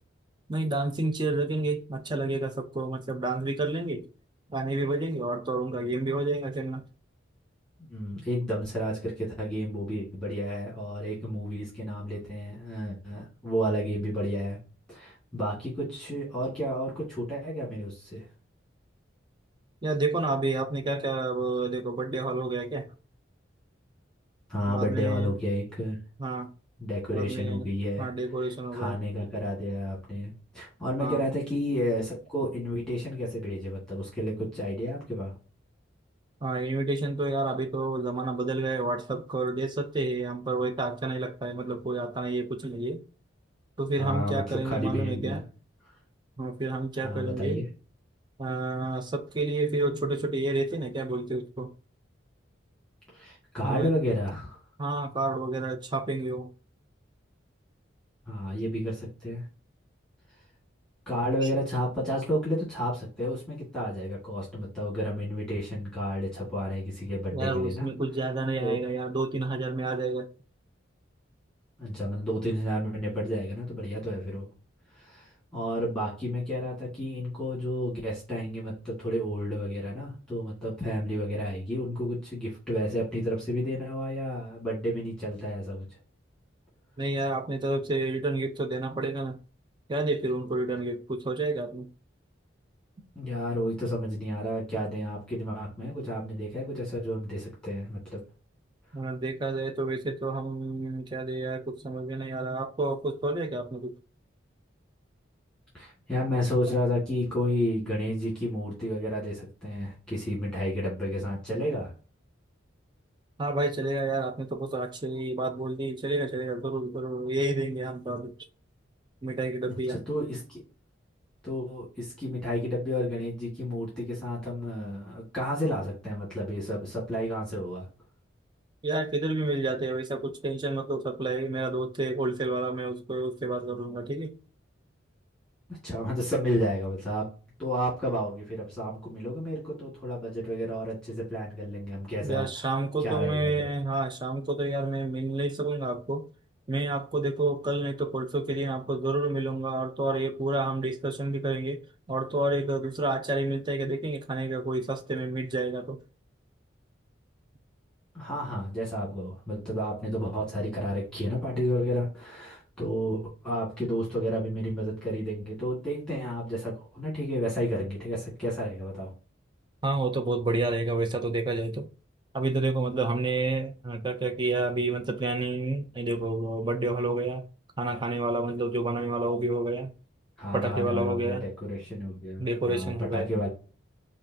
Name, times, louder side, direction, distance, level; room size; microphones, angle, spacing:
voice 1, 0.5-4.1 4.5-6.8 19.8-22.9 24.7-25.3 26.2-26.5 27.1-27.7 28.0-29.0 31.0-31.2 36.4-43.0 43.8-45.4 46.4-47.6 48.4-51.7 53.6-53.9 54.8-56.5 61.4-61.5 67.3-70.3 87.0-89.4 89.9-91.9 98.9-104.0 113.4-118.3 119.2-120.0 128.8-134.3 142.2-146.3 146.7-151.8 152.1-156.0 169.8-171.9 172.3-177.4 177.8-179.9 180.5-181.4 182.4-183.3, right 2 dB, 25° right, 0.4 m, -30 dB
voice 2, 7.9-14.6 14.9-18.2 24.5-26.0 26.8-28.1 28.7-35.3 44.0-45.4 47.0-47.6 53.1-54.6 58.3-59.4 61.1-67.9 68.6-68.8 71.8-74.5 74.9-85.9 93.1-98.2 105.7-111.9 119.7-120.6 121.4-127.9 135.7-137.3 137.6-142.7 143.0-143.5 158.1-169.1 180.4-183.5, equal, 5° left, 1.7 m, -31 dB
5.2 x 2.5 x 2.6 m
head